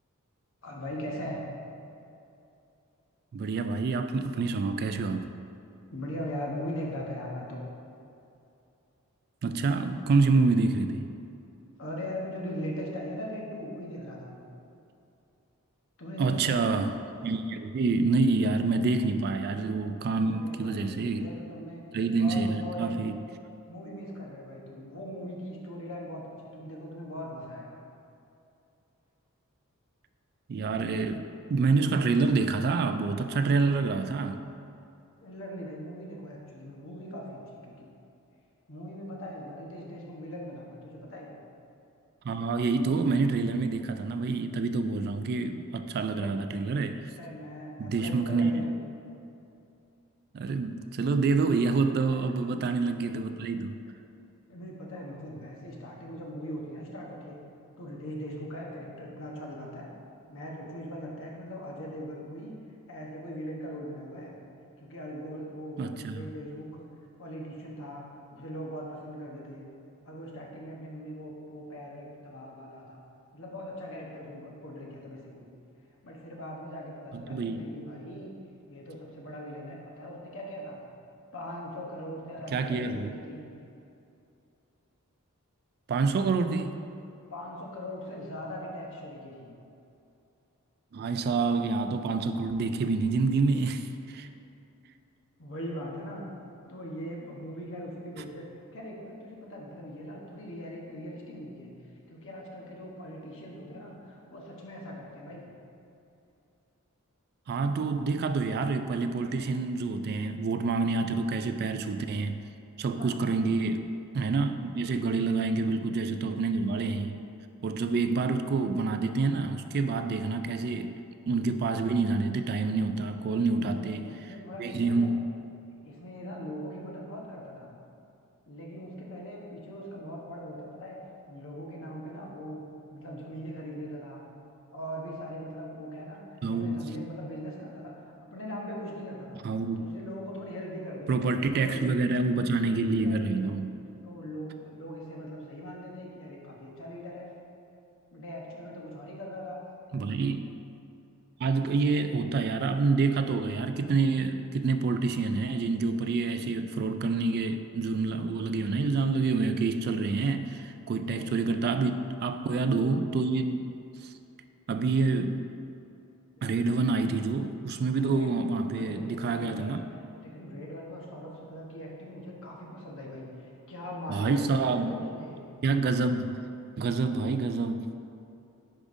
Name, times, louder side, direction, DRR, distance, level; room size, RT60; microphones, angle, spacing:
voice 1, 0.6-1.5 5.9-7.6 11.8-14.4 16.0-16.6 20.1-21.8 22.2-23.0 23.7-27.8 35.2-37.9 38.7-41.4 45.9-46.3 47.2-48.8 54.5-57.4 57.8-59.9 60.3-62.5 62.9-64.4 64.8-66.9 67.2-68.0 68.3-69.7 70.0-73.0 73.3-75.5 76.0-78.3 78.7-80.8 81.3-83.4 87.3-89.6 95.4-96.3 96.7-98.4 98.7-101.7 102.1-105.5 113.0-113.4 115.0-115.3 115.6-115.9 122.9-125.3 125.8-127.7 128.5-131.0 131.3-132.6 132.9-134.2 134.7-137.9 138.2-139.4 139.8-141.3 141.7-141.9 142.8-143.6 144.0-147.3 148.1-149.6 160.9-161.6 166.4-166.5 168.0-168.3 168.7-169.8 170.2-175.4, equal, 60° left, -2 dB, 1.1 m, -40 dB
voice 2, 3.3-5.3 9.4-11.1 16.2-16.9 17.2-21.3 21.9-23.2 30.5-34.4 42.2-47.1 47.8-48.6 50.3-53.8 65.8-66.2 77.1-77.6 82.5-83.1 85.9-86.8 90.9-94.3 107.5-112.4 112.8-113.9 114.1-117.2 117.6-120.9 121.3-124.1 124.6-125.3 136.4-136.9 139.4-139.9 141.1-143.7 149.9-150.5 151.4-163.7 164.0-164.1 164.7-165.4 166.4-169.8 174.1-175.0 175.6-176.4 176.8-177.9, right 4 dB, 45° right, 8 dB, 0.3 m, -27 dB
9.9 x 5.0 x 2.6 m, 2.7 s
head